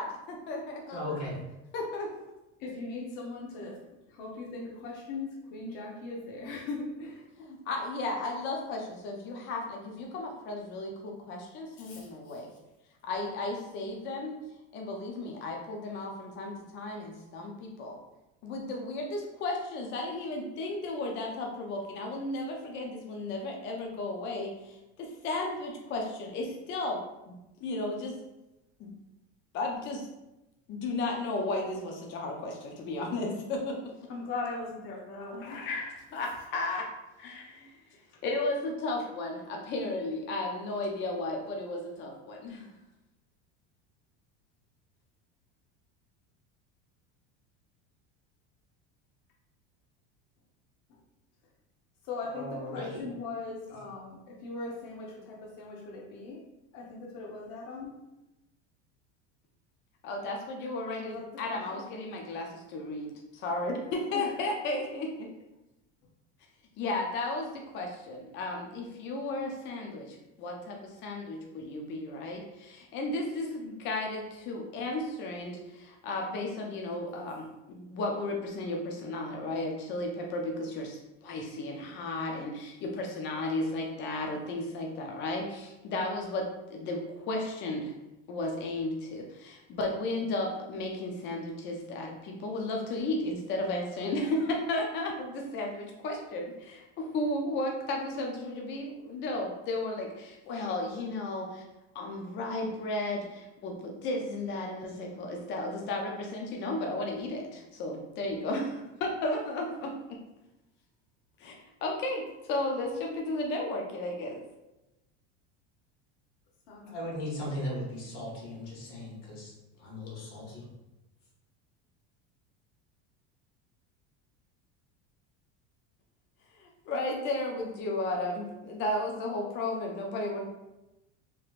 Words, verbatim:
Oh, okay. If you need someone to help you think of questions, Queen Jackie is there. uh, yeah, I love questions. So if you have, like, if you come across really cool questions, send them my way. I, I save them, and believe me, I pull them out from time to time and stump people with the weirdest questions. I didn't even think they were that thought provoking. I will never forget this. Will never ever go away. The sandwich question is still, you know, just I just do not know why this was such a hard question, to be honest. I'm glad I wasn't there for that one. It was a tough one, apparently. I have no idea why, but it was a tough one. So I think the question was, um, if you were a sandwich, what type of sandwich would it be? I think that's what it was, Adam. Oh, that's what you were reading. Adam, I was getting my glasses to read. Sorry. Yeah, that was the question. Um, if you were a sandwich, what type of sandwich would you be, right? And this is guided to answering uh, based on, you know, um, what will represent your personality, right? A chili pepper because you're spicy and hot and your personality is like that or things like that, right? That was what the question was aimed to. But we end up making sandwiches that people would love to eat instead of answering the sandwich question. What type of sandwich would you be? No, they were like, well, you know, on rye bread, we'll put this and that. And I was like, well, is that, does that represent you? No, but I want to eat it. So there you go. Okay, so let's jump into the networking, I guess. I would need something that would be salty, I'm just saying, because I'm a little salty. Right there with you, Adam. That was the whole problem. Nobody would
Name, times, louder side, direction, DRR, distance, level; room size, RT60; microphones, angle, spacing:
voice 1, 0.0-1.0 1.7-2.1 7.4-12.5 13.0-14.4 14.7-18.0 18.4-27.3 27.6-28.2 28.8-28.9 29.5-30.1 30.7-33.8 35.3-36.9 37.2-37.8 38.2-42.7 60.0-65.3 66.8-87.9 88.3-101.6 101.9-110.2 111.4-114.4 126.5-130.4, left 2 dB, 35° left, 1 dB, 0.4 m, -34 dB
voice 2, 0.9-1.3 52.2-53.0 116.8-119.5 119.8-120.7, left 1 dB, 85° left, -3 dB, 1.4 m, -37 dB
voice 3, 2.6-3.8 4.1-7.2 11.8-12.1 34.1-35.7 52.1-56.4 56.7-57.9 61.0-61.2 61.5-61.8 64.1-64.3 116.7-117.1, left 3 dB, 60° left, -3 dB, 0.8 m, -39 dB
3.0 x 3.0 x 2.4 m, 0.97 s
supercardioid pair, 130°, 35 cm